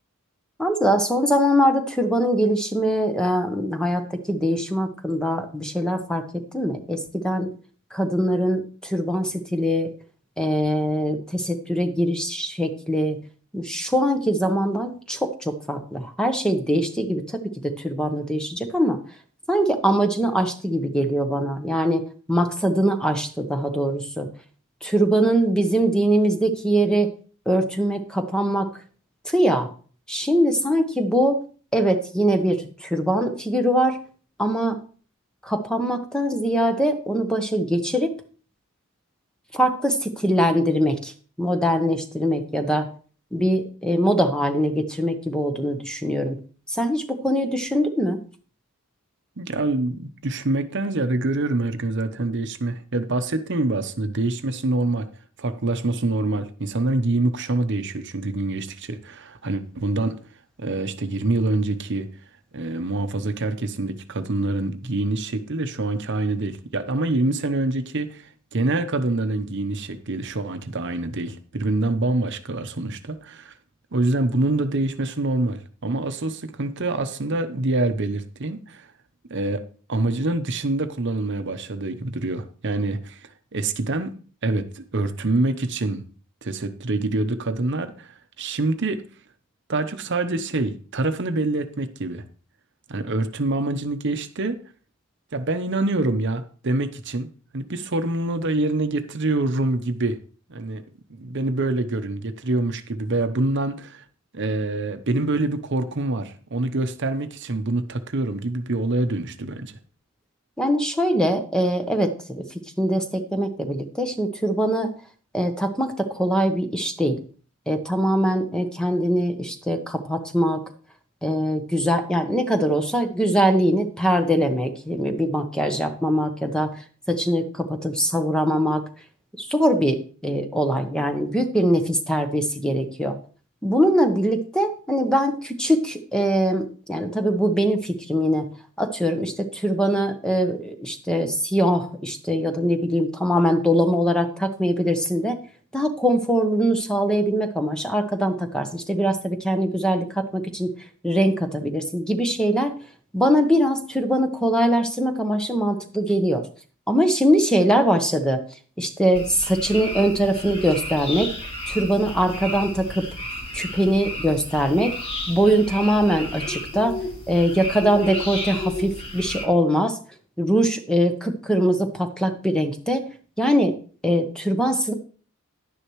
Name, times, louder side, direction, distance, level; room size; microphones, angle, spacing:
voice 1, 0.6-6.2 6.5-7.5 7.9-9.9 10.4-13.2 13.5-19.0 19.5-24.3 24.8-27.1 27.5-28.7 29.2-29.7 30.1-31.4 31.7-34.0 34.4-34.8 35.4-38.1 39.5-41.1 41.4-42.9 43.3-46.4 46.7-48.2 110.6-112.4 112.8-114.9 115.3-117.2 117.7-120.6 121.2-126.7 127.1-128.8 129.4-133.2 133.6-138.4 138.8-145.4 145.7-150.7 151.0-152.7 153.1-156.4 156.9-158.4 158.8-161.3 161.7-163.0 163.5-164.9 165.3-167.0 167.3-170.0 170.4-173.0 173.4-173.7 174.0-174.9, equal, 5° left, 0.9 m, -22 dB
voice 2, 49.4-55.1 55.4-60.2 60.6-62.1 62.5-73.5 73.9-78.9 79.3-79.6 79.9-84.1 84.4-86.0 86.4-89.0 89.7-92.2 92.9-94.6 95.3-100.2 100.5-100.8 101.1-104.0 104.3-109.7, right 2 dB, 55° right, 0.8 m, -25 dB
sound 1, 159.1-169.5, left 1 dB, 30° left, 2.4 m, -33 dB
11.0 x 9.8 x 3.1 m
head